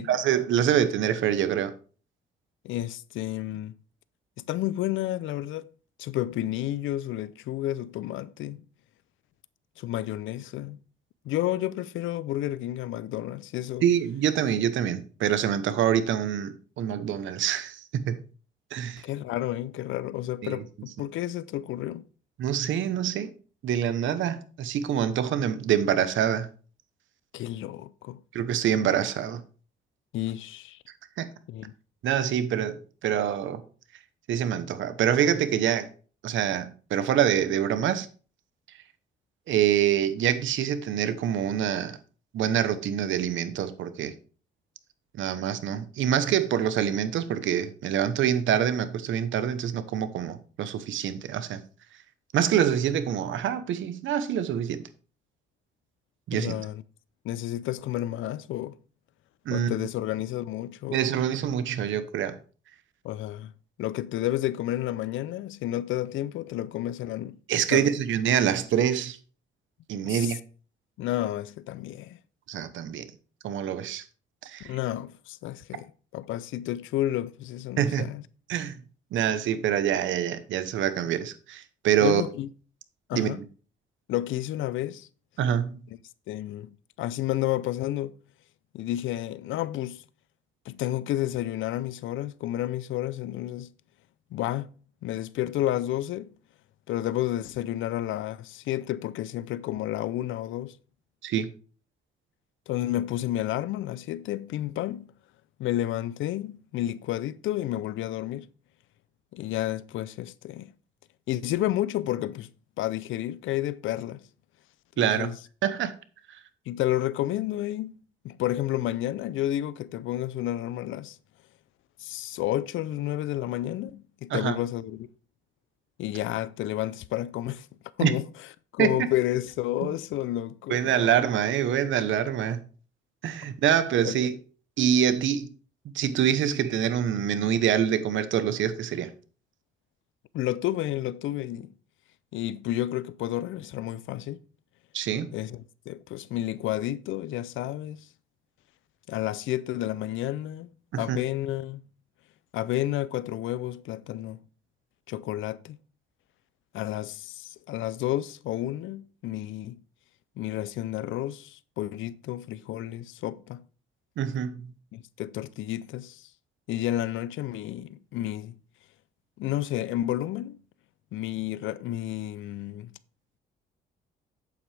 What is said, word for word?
Las, de- las debe de tener Fer, yo creo. Este, mm, Están muy buenas, la verdad. Su pepinillo, su lechuga, su tomate, su mayonesa. Yo, yo prefiero Burger King a McDonald's y eso. Sí, yo también, yo también. Pero se me antojó ahorita un, un McDonald's. Qué raro, ¿eh? Qué raro. O sea, Sí, pero sí, ¿por sí. qué se te ocurrió? No sé, no sé. De la nada. Así como antojo de, de embarazada. Qué loco. Creo que estoy embarazado. Ish. Y- No, sí, pero, pero sí se me antoja. Pero fíjate que ya, o sea, pero fuera de, de bromas, eh, ya quisiese tener como una buena rutina de alimentos, porque nada más, ¿no? Y más que por los alimentos, porque me levanto bien tarde, me acuesto bien tarde, entonces no como como lo suficiente. O sea, más que lo suficiente como, ajá, pues sí, no, sí lo suficiente. O Yo siento. sea, ¿necesitas comer más o, o te Mm, desorganizas mucho? me O, desorganizo mucho, yo creo. o sea, lo que te debes de comer en la mañana, si no te da tiempo, te lo comes en la Es que hoy tarde. desayuné a las tres y media. No, es que también. O sea, también, ¿cómo lo ves? No, pues es que papacito chulo, pues eso no se hace. Nada, sí, pero ya, ya, ya, ya se va a cambiar eso. Yo lo Pero, que, ajá, dime. lo que hice una vez, Ajá. este, así me andaba pasando y dije, no, pues, pues tengo que desayunar a mis horas, comer a mis horas, entonces, va, me despierto a las doce, pero debo de desayunar a las siete porque siempre como a la una o dos. Sí. Entonces me puse mi alarma a las siete, pim pam, me levanté, mi licuadito y me volví a dormir. Y ya después, este... Y sirve mucho porque, pues, para digerir cae de perlas. Claro. Entonces, y te lo recomiendo ahí. Por ejemplo, mañana yo digo que te pongas una alarma a las ocho o nueve de la mañana y te Ajá. vuelvas a dormir. Y ya te levantes para comer como, como perezoso, loco. Buena alarma, eh, buena alarma. No, pero sí. Y a ti, si tuvieses que tener un menú ideal de comer todos los días, ¿qué sería? Lo tuve, lo tuve y, y pues yo creo que puedo regresar muy fácil. Sí. Es este, pues mi licuadito, ya sabes, a las siete de la mañana, Ujú. avena, avena, cuatro huevos, plátano, chocolate. A las, a las dos o una, mi, mi ración de arroz, pollito, frijoles, sopa, Ujú. este, tortillitas. Y ya en la noche mi, mi, no sé, en volumen, mi, ra- mi, mm,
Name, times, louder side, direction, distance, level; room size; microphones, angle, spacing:
voice 1, 0.0-1.7 13.8-18.2 18.7-19.0 20.4-20.6 22.4-23.3 23.6-26.5 28.3-29.4 31.2-31.3 32.0-33.6 34.3-35.9 36.2-38.1 39.5-42.0 42.3-44.1 45.1-51.6 52.3-54.8 56.3-56.5 59.4-59.9 60.9-62.4 67.5-69.2 69.9-70.4 72.5-73.1 73.4-74.0 74.4-74.8 77.8-78.0 78.5-78.8 79.1-82.2 83.1-83.4 85.4-85.8 101.2-101.5 115.0-115.3 115.6-115.9 116.3-116.4 124.3-124.6 128.0-128.1 128.8-129.1 130.7-132.6 133.2-134.3 134.8-135.5 135.9-139.1 144.9-145.3 150.9-151.2 164.2-164.7, right 9 dB, 75° right, 1.0 m, -25 dB
voice 2, 2.6-3.8 4.4-5.7 6.0-8.6 9.8-10.8 11.2-13.8 19.0-22.0 27.3-28.2 30.1-30.8 31.5-31.7 56.3-56.8 57.2-58.8 59.5-61.2 63.0-63.5 63.8-67.4 67.7-67.9 70.0-70.4 71.0-72.2 74.6-78.2 82.0-82.5 83.1-83.4 84.1-85.1 86.3-88.2 88.7-90.0 90.7-93.7 94.3-94.7 95.0-96.3 96.9-100.8 102.7-105.1 105.6-108.5 109.3-110.7 111.3-112.5 112.8-114.2 115.0-115.4 116.7-118.0 118.2-121.2 122.0-125.1 126.0-127.7 128.0-128.3 128.7-131.1 134.0-134.3 140.3-141.7 142.3-144.4 145.3-148.1 149.1-150.7 151.0-151.8 152.5-154.4 155.1-155.8 156.7-159.8 160.4-163.7 164.9-166.3 166.7-168.6 169.4-170.6 171.1-172.9, left 14 dB, 80° left, 0.5 m, -31 dB
8.4 x 7.8 x 3.4 m
cardioid pair, 90°, 20 cm